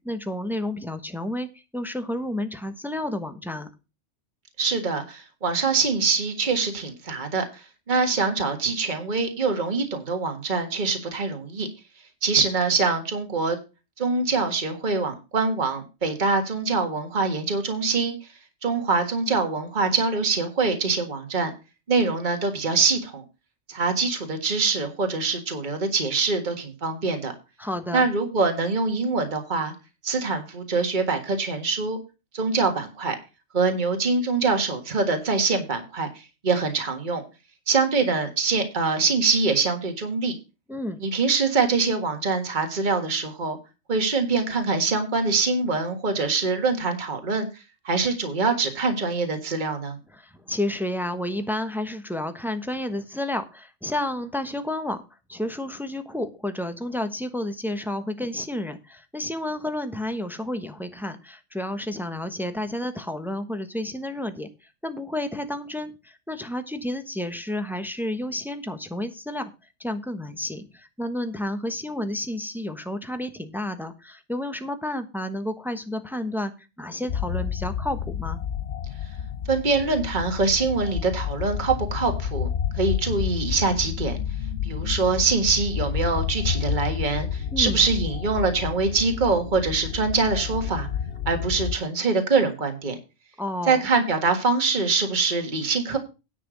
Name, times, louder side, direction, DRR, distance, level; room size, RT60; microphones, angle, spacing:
voice 1, 0.0-3.7 27.6-28.1 40.7-41.0 50.1-55.0 55.3-64.5 64.8-69.5 69.8-76.5 76.8-78.4 87.5-87.8 93.4-93.8, left 1 dB, ahead, 8 dB, 1.0 m, -31 dB
voice 2, 4.6-11.7 12.2-13.6 14.0-18.2 18.6-21.5 21.9-23.2 23.7-27.3 27.9-29.7 30.0-32.0 32.3-33.2 33.5-37.2 37.7-40.3 41.0-43.6 43.9-47.5 47.8-50.0 79.5-82.5 82.7-84.2 84.6-90.9 91.3-93.0 93.7-96.0, right 4 dB, 40° right, 5 dB, 1.9 m, -24 dB
Cavern Ambience Droning, 77.1-91.8, left 9 dB, 60° left, 0.9 m, -30 dB
10.0 x 6.1 x 6.2 m, 0.29 s
omnidirectional pair, 1.3 m